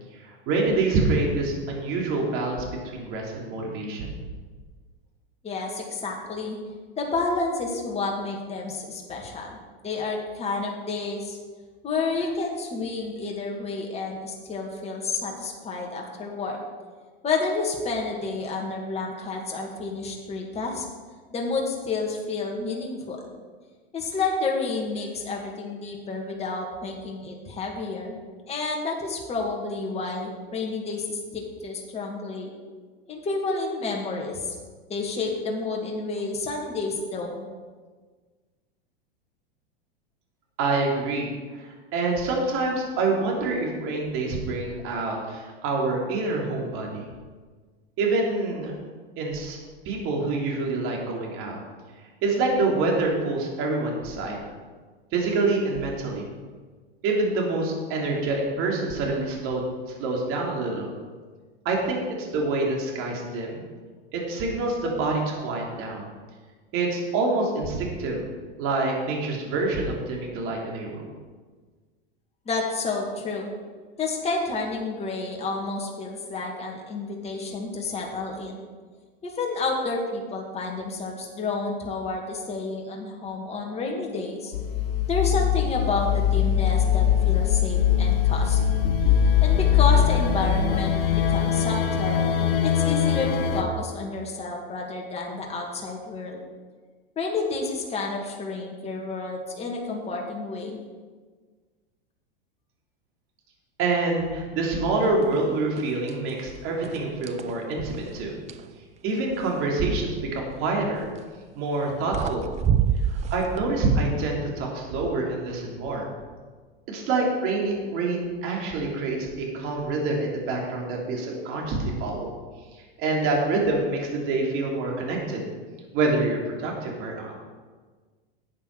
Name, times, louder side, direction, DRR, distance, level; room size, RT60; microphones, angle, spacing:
voice 1, 0.1-4.1 40.6-41.3 41.6-47.1 48.0-48.7 49.2-49.6 49.8-51.6 52.2-54.4 55.1-56.2 57.0-60.9 61.6-63.6 64.1-66.0 66.7-68.2 68.6-71.1 103.8-108.4 109.0-111.1 111.5-112.5 113.1-116.1 116.9-122.3 122.7-125.5 125.9-127.3, right 3 dB, 45° right, -1 dB, 3.0 m, -26 dB
voice 2, 5.4-6.6 7.0-9.6 9.8-11.4 11.8-16.6 17.2-20.9 21.3-23.2 23.9-28.2 28.5-32.5 33.1-34.5 34.9-37.5 72.5-73.5 74.0-78.5 79.2-84.6 85.1-88.7 89.4-92.2 92.6-96.4 97.2-100.8, left 3 dB, 20° left, -1 dB, 2.2 m, -30 dB
sound 1, 84.5-93.6, left 8 dB, 70° left, 1.5 m, -22 dB
sound 2, 105.2-105.4 105.8-106.4 106.8-108.7 110.9-111.2 111.8-111.9 112.1-113.6, right 8 dB, 25° right, 0.5 m, -27 dB
11.5 x 8.5 x 4.7 m, 1.4 s
hypercardioid pair, 115°, 30 cm